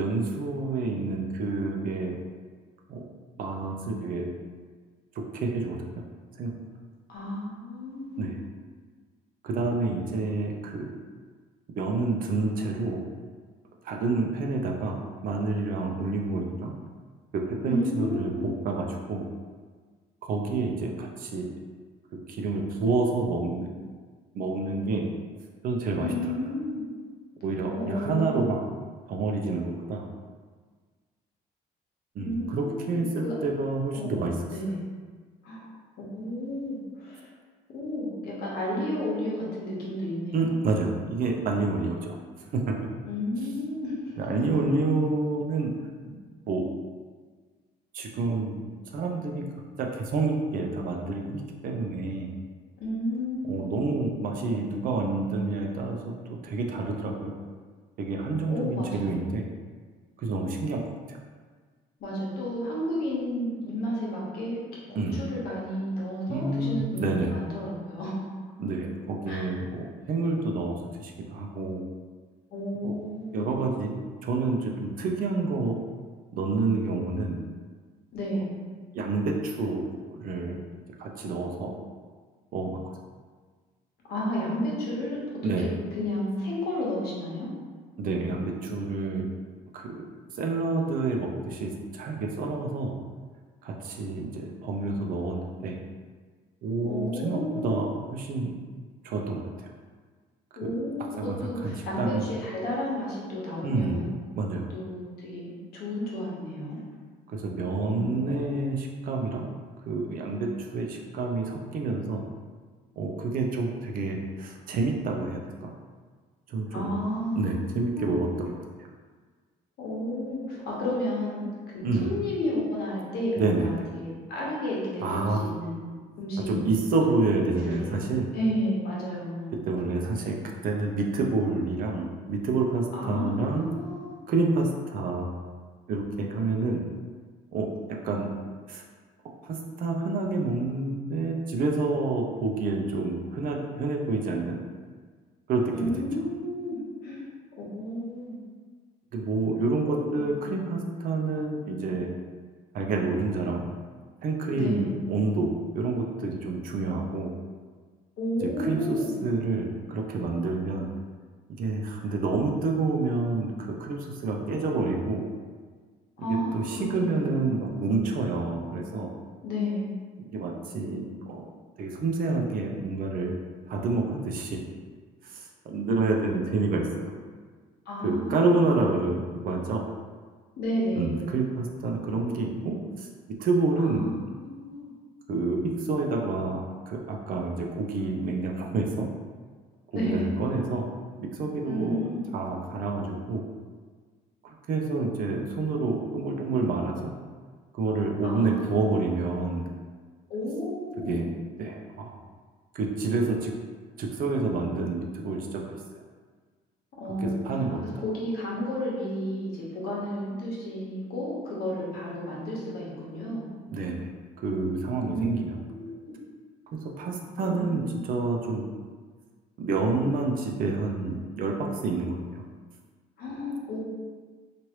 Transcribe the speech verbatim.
연수에 있는 그게 어 맛을 되게 좋게 해 주거든요 생각보다. 네. 그다음에 이제 그 면은 든 채로 다른 팬에다가 마늘이랑 올리브 오일이랑 그 페페론치노를 볶아 가지고 거기에 이제 같이 그 기름을 부어서 먹는 먹는 게 저는 제일 맛있더라고요. 오히려 그냥 하나로 막 덩어리 지는 것보다 음 그렇게 했을 그래서 때가 훨씬 더 어 맛있었어요. 네. 오. 오 약간 알리오 올리오 같은 느낌도 음 있네요. 맞아요. 이게 알리오 올리오죠. 음. 그 알리오 올리오는 뭐 지금 사람들이 각자 개성 있게 다 만들고 있기 때문에 어 음. 너무 맛이 누가 만드느냐에 따라서 또 되게 다르더라고요. 되게 어 한정적인 맞아요. 재료인데 그래서 너무 신기한 것 같아요. 맞아요. 또 한국인 입맛에 맞게 이렇게 음. 고추를 많이 넣어서 드시는 음 분들도 네네. 많더라고요. 네. 거기에 뭐 해물도 넣어서 드시기도 하고 뭐 어. 여러 가지 저는 이제 좀 특이한 거 넣는 경우는 어 네. 양배추를 이제 같이 넣어서 먹어 봤거든요. 아 양배추를 어떻게 네. 그냥 생걸로 넣으시나요? 네. 양배추를 그 샐러드에 먹듯이 잘게 썰어서 같이 이제 버무려서 넣었는데 오 생각보다 오. 훨씬 좋았던 것 같아요. 그 오 그것도 아삭아삭한 식감이 양배추의 달달한 맛이 또 음 나오면 맞아요. 또 되게 좋은 조합이네요. 그래서 면의 식감이랑 그 양배추의 식감이 섞이면서 어 그게 좀 되게 재밌다고 해야 될까? 좀 좀 아. 네 재밌게 먹었던 것 같아요. 어. 아 그러면 그 음. 손님이 오거나 할 때 뭔가 네네네. 되게 빠르게 이렇게 내려올 수 아. 있는 아 좀 있어 음식이었어요? 보여야 되잖아요 사실. 예 맞아요. 그렇기 때문에 사실 그때는 미트볼이랑 미트볼 파스타랑 아. 크림 파스타 요렇게 하면은 어 약간 어 파스타 흔하게 먹는데 집에서 보기엔 좀 흔하 흔해 보이지 않는 그런 느낌이 들죠. 음. 어. 근데 뭐 요런 것들 크림 파스타는 이제 달걀 노른자랑 생크림 네. 온도 요런 것들이 좀 중요하고 이제 크림 오. 소스를 그렇게 만들면 이게 근데 너무 뜨거우면 그 크림 소스가 깨져 버리고 이게 또 아. 식으면은 막 뭉쳐요. 그래서 네. 이게 마치 어 되게 섬세하게 뭔가를 다듬어 가듯이 만들어야 되는 재미가 있어요. 그 아. 까르보나라 그러고 하죠? 음 네네. 크림 파스타는 그런 게 있고 미트볼은 아. 그 믹서에다가 그 아까 이제 고기 냉장고에서 고기다가 네. 꺼내서 믹서기로 음. 다 갈아 가지고 그렇게 해서 이제 손으로 동글동글 말아서 그거를 오븐에 구워 아. 버리면 그게 오. 네 아 그 집에서 즉 즉석에서 만든 미트볼 진짜 맛있어요. 그렇게 해서 어. 파는 아 그래서 것보다. 고기 간 거를 미리 이제 보관을 해 두시고 그거를 바로 만들 수가 있군요. 네네. 그 상황이 생기면. 음. 그래서 파스타는 오. 진짜 좀 면만 집에 한 열 박스 있는 것 같아요. 오.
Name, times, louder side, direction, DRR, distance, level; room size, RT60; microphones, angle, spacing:
voice 1, 0.0-2.2 2.9-3.0 3.4-4.3 5.1-5.8 6.4-6.5 8.2-8.3 9.4-10.9 11.7-13.0 13.8-15.0 15.2-16.7 17.3-19.3 20.3-21.5 22.3-23.7 24.3-25.1 25.6-26.1 27.4-28.6 29.1-30.0 32.1-34.3 40.3-42.7 44.2-45.7 46.5-46.6 47.9-48.6 48.9-49.4 49.8-52.3 53.5-57.4 58.0-59.4 60.2-61.2 64.9-65.2 66.3-67.3 68.6-71.8 72.8-72.9 73.3-74.0 74.2-75.8 76.3-77.4 78.9-79.8 80.1-80.6 81.0-81.7 82.5-82.8 85.4-85.7 88.0-89.3 89.7-90.0 90.3-92.9 93.6-95.8 96.6-98.5 99.0-99.7 100.6-100.7 101.2-102.2 103.6-104.0 104.4-104.7 107.3-109.5 109.8-112.2 113.0-115.7 116.5-116.9 117.4-118.5 121.8-122.1 123.4-123.7 125.0-125.4 126.5-128.3 129.7-130.4 130.6-133.7 134.3-135.5 135.9-136.8 137.5-138.3 138.7-138.8 139.4-144.6 145.5-145.9 149.1-152.1 152.7-153.7 154.2-157.3 158.4-160.9 161.6-165.2 166.3-169.1 170.3-171.5 171.8-173.3 173.7-174.6 175.2-177.1 178.0-179.8 180.9-183.1 183.4-184.1 185.3-186.6 186.9-189.1 189.9-190.9 191.2-192.0 192.3-193.4 194.4-197.1 197.7-199.7 201.1-201.3 201.6-202.2 202.7-203.5 204.0-205.7 207.2-207.8 213.7-214.1 214.4-215.6 216.7-218.6 219.6-222.4, right 3 dB, 55° right, 1 dB, 0.5 m, -28 dB
voice 2, 7.1-8.3 17.6-18.5 26.0-26.8 27.7-28.7 32.2-33.3 33.9-34.2 34.5-34.8 35.4-35.7 36.1-37.3 37.7-40.6 43.0-44.5 52.8-53.7 58.5-59.4 62.0-68.3 69.3-69.5 72.5-73.4 78.1-78.5 84.0-85.2 85.6-87.5 96.8-97.7 100.6-104.1 104.7-106.8 107.8-108.8 116.6-118.2 119.8-125.8 126.2-126.7 127.6-128.0 128.3-129.5 132.9-134.2 145.7-147.3 147.7-148.4 149.8-150.0 150.4-150.7 154.5-154.9 158.2-159.2 166.2-167.5 169.4-169.9 177.8-178.7 180.6-181.3 183.8-184.9 189.9-190.3 191.7-192.3 198.2-198.9 200.3-201.2 207.0-213.5 215.0-215.3 215.8-216.2 217.0-217.1 217.4-218.1 223.2-223.8, left 1 dB, 70° left, -4 dB, 1.0 m, -32 dB
3.1 x 2.5 x 2.9 m, 1.5 s
cardioid pair, 110°, 17 cm